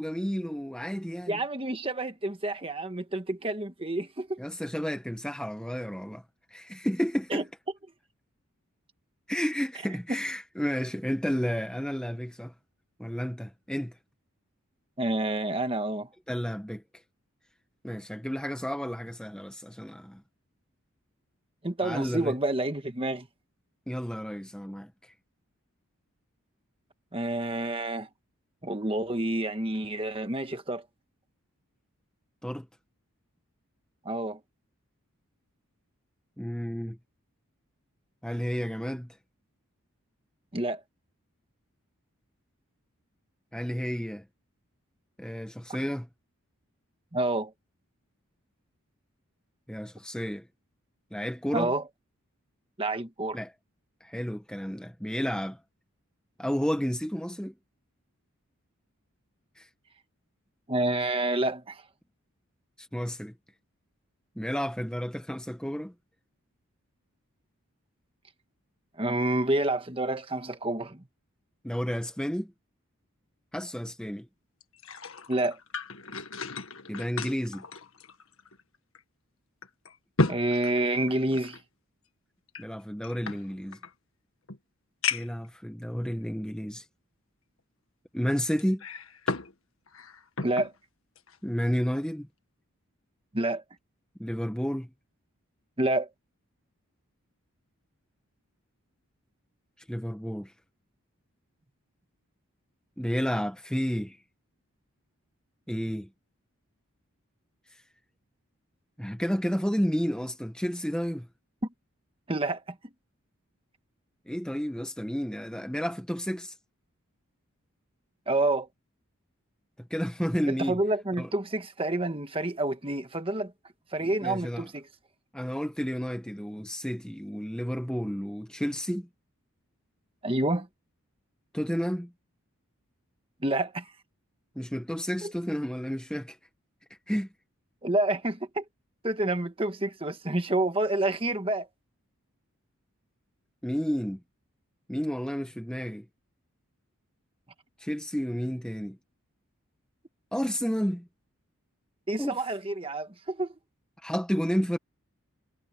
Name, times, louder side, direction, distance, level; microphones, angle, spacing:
voice 1, 0.0-1.4 4.4-6.2 6.5-7.4 9.3-12.5 13.0-13.9 16.3-16.8 17.8-20.2 21.8-22.3 23.9-24.9 32.4-32.7 36.4-37.0 38.2-39.2 43.5-44.2 45.2-46.1 49.7-50.5 51.1-51.7 53.3-53.5 54.0-55.6 56.4-57.5 59.6-59.7 62.8-63.3 64.4-65.9 71.6-72.5 73.5-74.3 76.9-77.6 82.6-83.8 85.1-86.9 88.1-88.8 91.4-92.3 94.2-94.9 99.9-100.5 103.0-104.2 105.7-106.1 109.0-111.3 114.3-116.5 119.8-120.8 121.2-121.3 124.0-124.7 125.3-129.1 131.5-132.1 134.6-136.4 137.1-137.3 143.6-144.2 144.9-146.0 147.8-149.0 150.3-151.1 152.2-152.4 154.0-154.8, equal, 5° left, 1.1 m, -31 dB
voice 2, 1.3-4.4 7.3-7.4 15.0-16.1 21.6-23.3 27.1-28.1 28.6-30.8 34.0-34.4 40.5-40.8 47.1-47.5 51.5-51.8 52.8-53.4 60.7-61.8 69.0-71.0 75.3-75.6 80.3-81.6 90.4-90.7 93.3-93.6 95.8-96.1 112.3-112.7 118.3-118.7 120.5-123.5 123.9-124.9 130.2-130.7 133.4-133.9 135.2-135.3 137.8-138.6 139.0-141.7 152.1-153.5, right 2 dB, 25° right, 1.4 m, -28 dB
sound 1, 74.6-78.6 78.9-79.0 79.6-81.6 82.5-83.9 84.5-84.6 85.0-85.5 86.2-86.3 88.6-89.5 89.9-90.7 91.2-91.4, left 3 dB, 70° left, 1.7 m, -34 dB
head